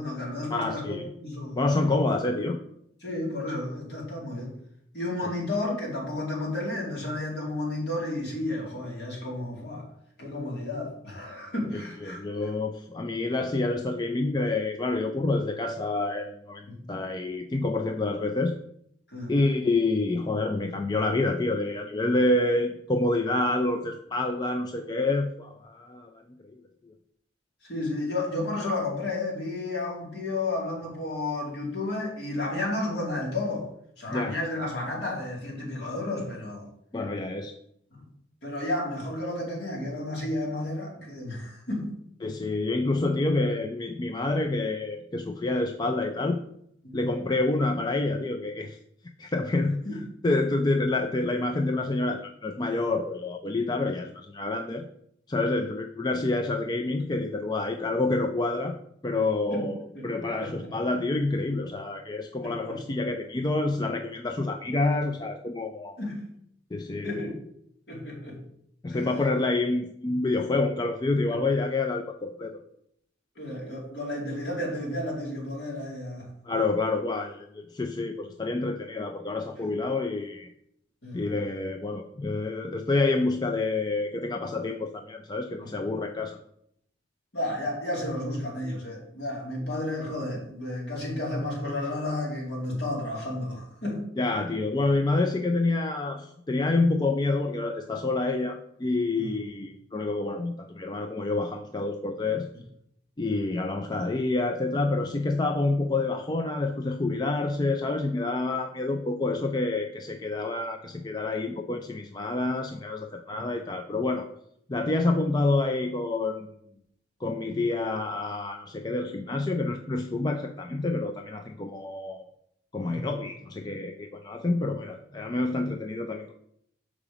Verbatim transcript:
una carne de Ah, puerco sí. y Bueno, son con... cómodas, eh, tío. Sí, por eso, está, está muy bien. Y un monitor, que tampoco tengo tele, entonces ahora ya tengo un monitor y sí, ya, joder, ya es como, ¡fua! ¡Qué comodidad! Sí, sí. Yo, a mí las sillas estas gaming, que, claro, yo curro desde casa el noventa y cinco por ciento de las veces. Y, joder, me cambió la vida, tío. De, a nivel de comodidad, los de espalda, no sé qué. Buah, va- van increíbles, tío. Sí, sí, yo, yo por eso la compré, ¿eh? Vi a un tío hablando por YouTube y la mía no es buena del todo. O sea, la mía Ya, es de las baratas, de ciento y pico de euros, pero, bueno, ya es. pero ya, mejor que lo que tenía, que era una silla de madera, que... Sí, sí, yo incluso, tío, que mi, mi madre, que, que sufría de espalda y tal, le compré una para ella, tío, que, que- que también te- tú tienes la, te- la imagen de una señora, no, no es mayor, rollo abuelita, pero ya es una señora grande, ¿sabes? Entre una silla de esas gaming que dices, guau, hay algo que no cuadra, pero, pero para su espalda, tío, increíble, o sea, que es como la mejor silla que ha tenido, se la recomienda a sus amigas, o sea, es como... Sí, sí. Estoy para ponerle ahí un, un videojuego, un Call of Duty o algo y ya que haga el pack completo. Con, con la inteligencia artificial la tienes que poner ahí a... Claro, claro, guay. Sí, sí, pues estaría entretenida porque ahora se ha jubilado y, y le, bueno, eh, estoy ahí en busca de que tenga pasatiempos también, ¿sabes? Que no se aburra en casa. Bah, ya, ya se los buscan ellos, ¿eh? Ya, mi padre, joder, eh, casi que hace más cosas ahora que cuando estaba trabajando. Ya, tío. Bueno, mi madre sí que tenía, tenía ahí un poco miedo porque ahora está sola ella y lo único que, bueno, tanto mi hermano como yo bajamos cada dos por tres y hablamos cada día, etcétera, pero sí que estaba como un poco de bajona después de jubilarse, ¿sabes? Y me daba miedo un poco eso que, que se quedaba, que se quedara ahí un poco ensimismada, sin ganas de hacer nada y tal. Pero bueno, la tía se ha apuntado ahí con, con mi tía a no sé qué del gimnasio, que no es, no es Zumba exactamente, pero también hacen como, como aeróbic, no sé qué, qué coño hacen, pero mira, al menos está entretenido también.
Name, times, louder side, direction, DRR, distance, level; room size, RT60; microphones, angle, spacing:
voice 1, 0.0-1.9 3.0-4.6 4.9-9.8 10.2-12.5 16.7-16.8 19.1-19.3 27.6-33.7 34.0-36.7 37.9-38.1 38.4-41.9 46.8-47.0 49.8-50.0 59.5-60.1 60.4-60.7 62.4-62.8 66.0-66.2 67.0-67.4 67.9-68.4 68.9-69.0 71.3-71.4 73.4-76.3 81.0-81.2 85.6-85.7 87.3-94.1 99.2-99.4 113.3-113.4 122.9-123.1, left 2 dB, 60° left, -2 dB, 2.6 m, -32 dB
voice 2, 0.5-1.0 1.6-2.6 11.7-18.6 19.3-26.1 34.1-34.3 36.9-37.5 42.2-46.4 46.9-48.8 49.2-49.8 50.2-54.8 55.3-58.7 59.0-59.8 60.0-66.0 66.7-67.1 68.8-72.6 76.4-80.5 81.1-86.4 94.2-102.5 103.2-114.3 114.7-116.5 117.2-122.3 122.7-126.3, left 2 dB, 20° left, 5 dB, 0.4 m, -28 dB
6.9 x 4.9 x 4.9 m, 0.72 s
head